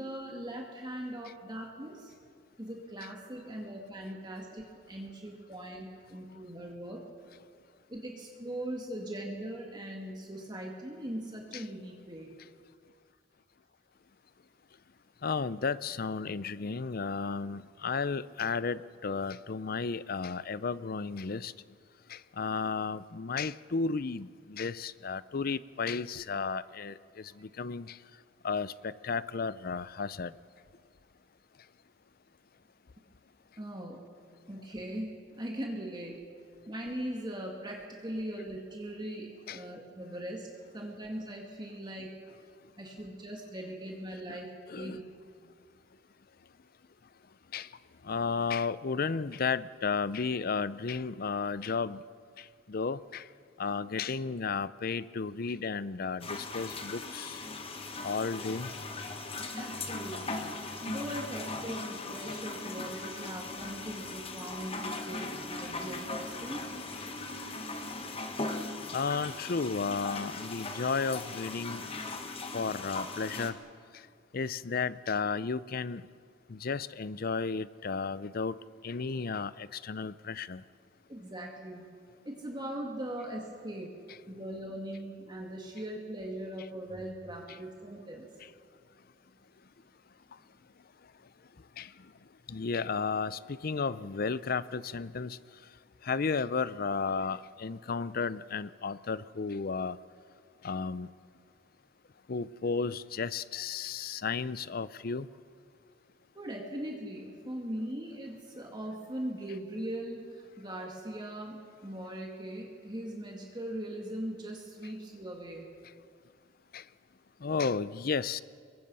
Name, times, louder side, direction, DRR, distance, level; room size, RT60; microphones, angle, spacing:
voice 1, 0.0-2.1 2.6-7.0 7.9-12.3 27.3-27.5 33.6-34.0 34.5-36.1 36.7-40.5 40.7-42.1 42.8-44.5 44.7-45.0 59.5-60.5 60.8-66.6 81.1-81.8 82.2-83.9 84.3-88.3 106.3-115.7, right 1 dB, 25° right, 0 dB, 2.2 m, -40 dB
voice 2, 15.2-21.5 22.1-28.0 28.4-30.3 39.5-39.6 44.3-44.4 44.7-45.0 47.5-47.7 48.0-52.0 52.7-53.2 53.6-57.4 58.0-58.7 68.9-71.8 72.5-73.6 74.3-76.0 76.5-78.5 78.8-80.6 91.8-91.9 92.5-95.4 96.0-100.0 100.6-101.1 102.3-105.3 116.7-116.8 117.4-118.4, left 5 dB, 50° left, 17 dB, 0.6 m, -33 dB
sound 1, 56.2-73.5, left 2 dB, 30° left, 1.6 m, -39 dB
26.5 x 22.5 x 5.5 m, 2.1 s
head